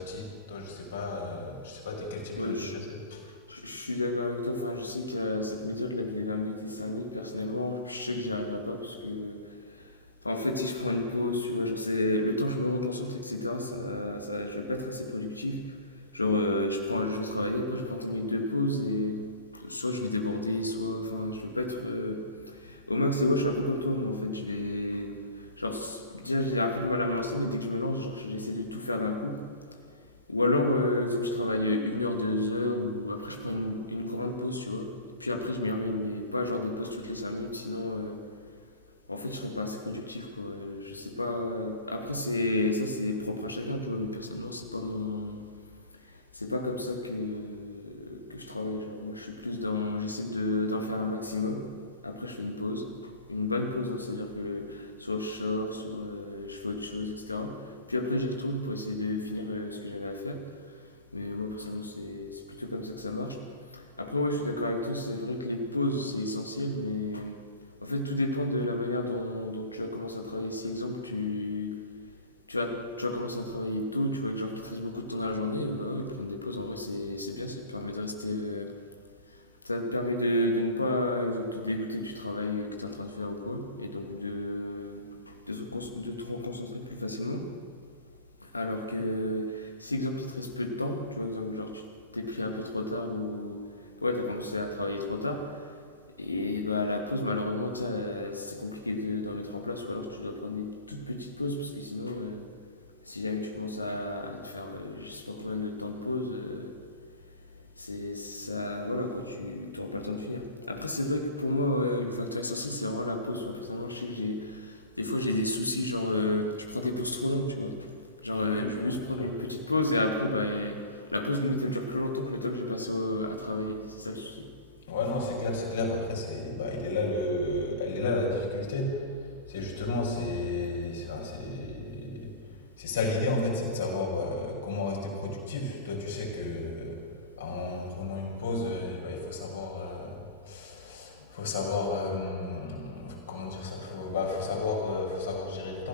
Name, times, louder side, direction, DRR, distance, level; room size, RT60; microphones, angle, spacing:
voice 1, 0.0-3.2 118.5-119.3 124.9-132.3 132.8-137.0 137.4-145.9, left 2 dB, 65° left, -1 dB, 6.5 m, -32 dB
voice 2, 2.4-2.8 3.5-9.4 10.2-15.6 16.1-19.2 19.5-25.1 25.6-29.4 30.3-34.9 35.2-38.2 39.1-45.4 46.3-51.6 52.0-52.8 53.3-57.5 57.9-60.4 61.1-63.4 63.7-67.4 67.8-71.7 72.5-78.7 79.6-87.4 88.5-91.8 92.1-93.6 94.0-95.4 96.2-102.4 103.1-106.7 107.8-117.7 118.2-124.5, left 2 dB, 80° left, 3 dB, 2.6 m, -31 dB
28.0 x 16.5 x 6.7 m, 2.3 s
figure-of-eight pair, 90°, 0 cm